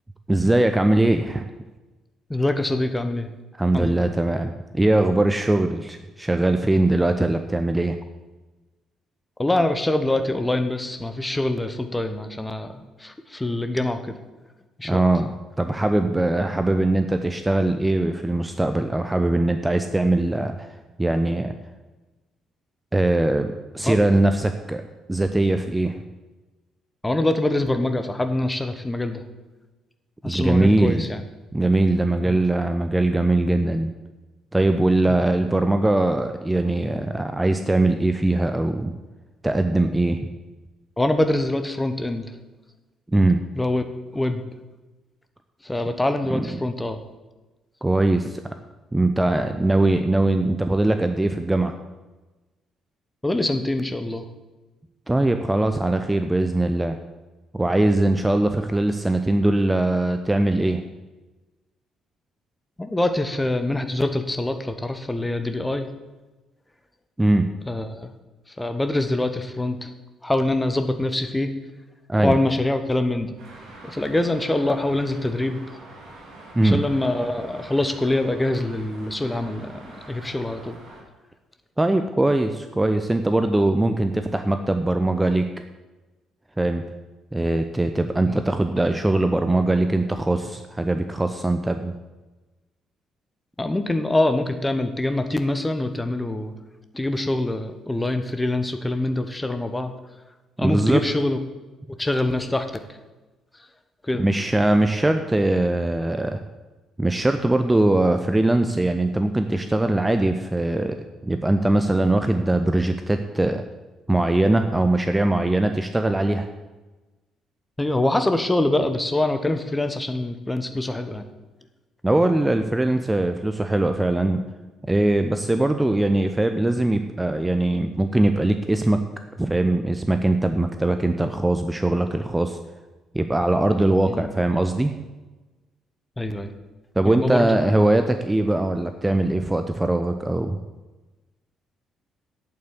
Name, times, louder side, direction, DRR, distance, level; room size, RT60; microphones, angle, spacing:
voice 1, 0.3-1.5 3.5-8.0 14.8-15.3 15.6-20.7 21.0-21.5 22.9-24.8 25.1-26.0 30.2-31.1 31.5-33.9 34.5-38.9 39.4-40.2 43.1-43.4 46.3-46.4 47.8-48.4 48.9-51.7 55.1-57.0 57.5-60.8 67.2-67.5 72.1-72.3 76.5-76.8 81.8-85.4 86.6-86.8 87.3-91.9 100.6-101.0 104.2-106.4 107.0-111.0 111.2-113.6 114.1-116.5 122.0-124.4 124.9-129.0 129.4-132.6 133.1-134.9 137.0-140.6, right 2 dB, 10° right, 7 dB, 0.7 m, -21 dB
voice 2, 2.3-3.3 3.7-4.1 9.4-14.1 14.8-15.0 23.9-24.0 27.0-29.2 30.2-31.2 32.2-32.4 35.1-35.2 41.0-42.3 43.5-43.8 44.1-44.4 45.6-47.0 53.2-54.2 62.8-65.8 67.6-68.1 68.6-69.9 70.2-71.5 72.2-73.3 73.8-75.6 76.6-80.8 88.3-88.4 93.6-96.5 96.9-99.9 100.6-101.4 101.9-102.8 104.0-104.2 117.8-121.3 134.1-134.3 136.2-136.5 137.0-137.6, left 1 dB, 15° left, 8 dB, 1.2 m, -24 dB
Traffic noise roadway noise, 73.4-81.0, right 2 dB, 60° right, 2.7 m, -44 dB
8.7 x 7.5 x 8.3 m, 1.2 s
figure-of-eight pair, 45°, 0 cm